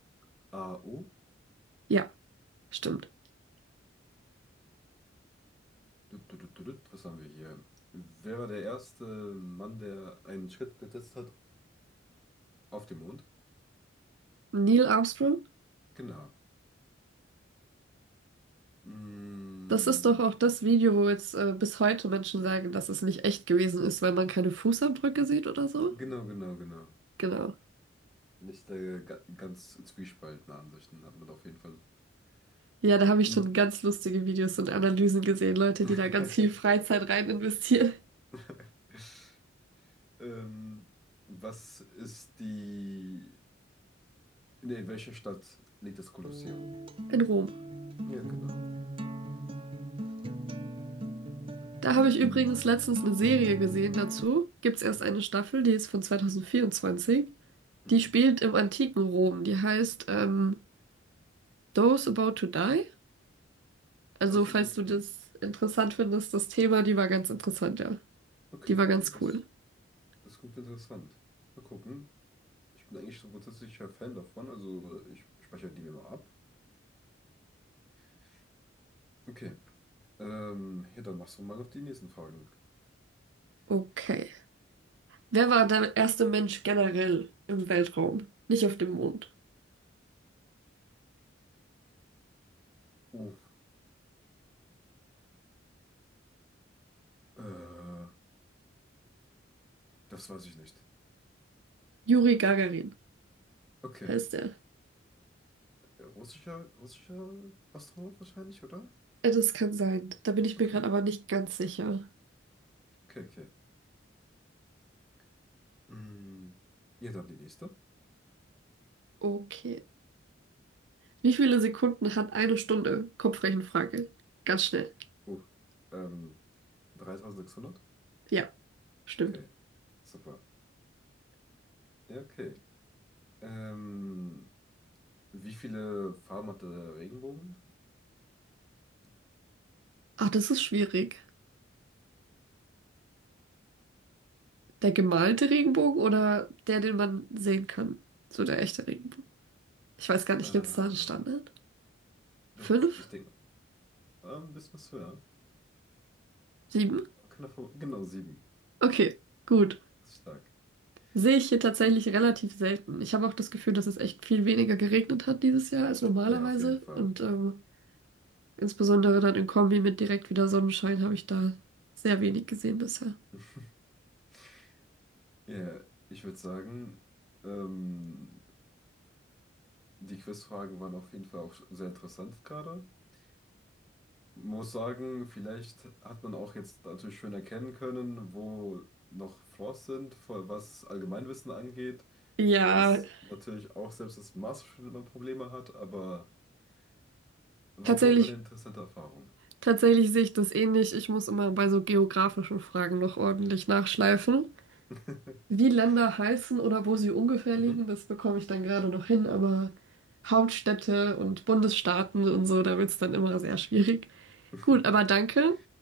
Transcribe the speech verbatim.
A O? Ja, stimmt. Was haben wir hier? Wer war der erste Mann, der einen Schritt gesetzt hat auf dem Mond? Neil Armstrong? Genau. Mm. Das ist doch auch das Video, wo jetzt äh, bis heute Menschen sagen, dass es nicht echt gewesen ist, weil man keine Fußabdrücke sieht oder so. Genau, genau, genau. Genau. Nicht äh, ganz zwiespaltene Ansichten hat man auf jeden Fall. Ja, da habe ich schon ganz lustige Videos und Analysen gesehen, Leute, die da ganz viel Freizeit rein investieren. ähm, was ist die... Nee, in welcher Stadt liegt das Kolosseum? In Rom. Ja, genau. Da habe ich übrigens letztens eine Serie gesehen dazu. Gibt es erst eine Staffel, die ist von zwanzig vierundzwanzig. Die spielt im antiken Rom. Die heißt ähm, Those About to Die. Also, falls du das interessant findest, das Thema, die war ganz interessant, ja. Okay. Die war ganz cool. Das klingt interessant. Mal gucken. Ich bin eigentlich so grundsätzlicher Fan davon, also ich speichere die mir mal ab. Okay. Ähm, ja, dann machst du mal noch die nächsten Fragen. Okay. Wer war der erste Mensch generell im Weltraum? Nicht auf dem Mond. Oh. Äh, das weiß ich nicht. Juri Gagarin Okay. heißt der. Äh, Russischer, russischer Astronaut wahrscheinlich, oder? Äh, Das kann sein. Da bin ich mir Okay. gerade aber nicht ganz sicher. Okay, okay. Mm, ja, dann die nächste. Okay. Wie viele Sekunden hat eine Stunde? Kopfrechenfrage. Ganz schnell. Oh, ähm, dreitausendsechshundert? Ja, stimmt. Okay, super. Ja, okay. Ähm, wie viele Farben hat der Regenbogen? Ach, das ist schwierig. Der gemalte Regenbogen oder der, den man sehen kann? So der echte Regenbogen. Ich weiß gar nicht, gibt es da einen Ähm, Standard? ich Fünf? denke, äh, ein bisschen was höher. Sieben? Knapp, vor- genau, sieben. Okay, gut. Das ist stark. Sehe ich hier tatsächlich relativ selten. Ich habe auch das Gefühl, dass es echt viel weniger geregnet hat dieses Jahr als Ja, auf jeden normalerweise. Fall. Und ähm, insbesondere dann in Kombi mit direkt wieder Sonnenschein habe ich da sehr wenig gesehen bisher. Ja, ich würde sagen, ähm, die Quizfragen waren auf jeden Fall auch sehr interessant gerade. Muss sagen, vielleicht hat man auch jetzt natürlich schön erkennen können, wo noch Flaws sind, vor- was Allgemeinwissen angeht, Ja, was natürlich auch selbst das Masterstudent Probleme hat, aber war auf jeden Fall eine tatsächlich, interessante Erfahrung. tatsächlich sehe ich das ähnlich. Ich muss immer bei so geografischen Fragen noch ordentlich nachschleifen. Wie Länder heißen oder wo sie ungefähr Mhm. liegen, das bekomme ich dann gerade noch hin, aber Hauptstädte und Bundesstaaten und so, da wird es dann immer sehr schwierig. Gut, aber danke.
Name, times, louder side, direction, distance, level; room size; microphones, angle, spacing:
voice 1, 0.5-1.1 6.1-7.6 7.9-11.3 12.7-13.2 16.0-16.3 18.8-20.2 25.9-26.9 28.4-31.8 33.2-33.4 35.8-36.5 37.5-37.6 38.3-39.4 40.2-40.9 41.3-43.4 44.6-46.7 48.0-48.6 54.9-55.2 57.8-58.1 64.2-65.0 68.5-69.3 70.2-71.1 71.6-72.1 72.7-75.2 75.5-76.2 78.3-78.4 79.3-79.6 80.2-82.4 93.1-93.4 97.4-98.2 100.1-100.7 103.8-104.2 106.0-108.9 110.7-110.8 113.1-113.5 115.9-116.6 117.0-117.8 125.3-125.5 125.9-126.3 127.0-127.8 129.3-129.5 130.1-130.4 132.1-132.6 133.4-134.5 135.3-137.6 150.4-151.2 152.6-152.7 153.0-153.2 154.2-155.2 157.4-158.4 160.1-160.4 161.1-161.2 166.3-167.1 173.3-173.7 174.3-174.7 175.5-175.9 176.1-177.0 177.4-178.4 180.0-183.2 184.4-192.2 192.7-193.0 193.2-196.3 197.8-199.3 204.9-205.4 207.5-207.8 214.5-215.0, left 1 dB, ahead, 1.7 m, -43 dB
voice 2, 2.7-3.1 14.5-15.5 19.7-26.0 27.2-27.5 32.8-38.0 47.1-47.5 51.8-57.3 57.9-60.6 61.7-62.9 64.2-65.1 65.4-68.0 68.7-69.4 83.7-84.4 85.3-89.3 102.1-102.9 104.1-104.5 109.2-112.1 119.2-119.8 121.2-124.1 124.5-124.9 128.3-128.5 129.1-129.3 140.2-141.2 144.8-148.0 148.3-149.1 150.0-151.5 152.6-153.0 156.7-157.1 158.8-159.2 159.5-159.8 161.1-167.6 168.6-171.6 172.0-173.2 192.4-193.0 197.8-198.3 199.6-204.5 205.5-209.8 210.2-214.1 214.7-215.6, right 4 dB, 65° right, 0.5 m, -26 dB
Acoustic guitar, 46.2-54.2, right 1 dB, 30° right, 0.7 m, -38 dB
8.5 x 4.4 x 2.8 m
head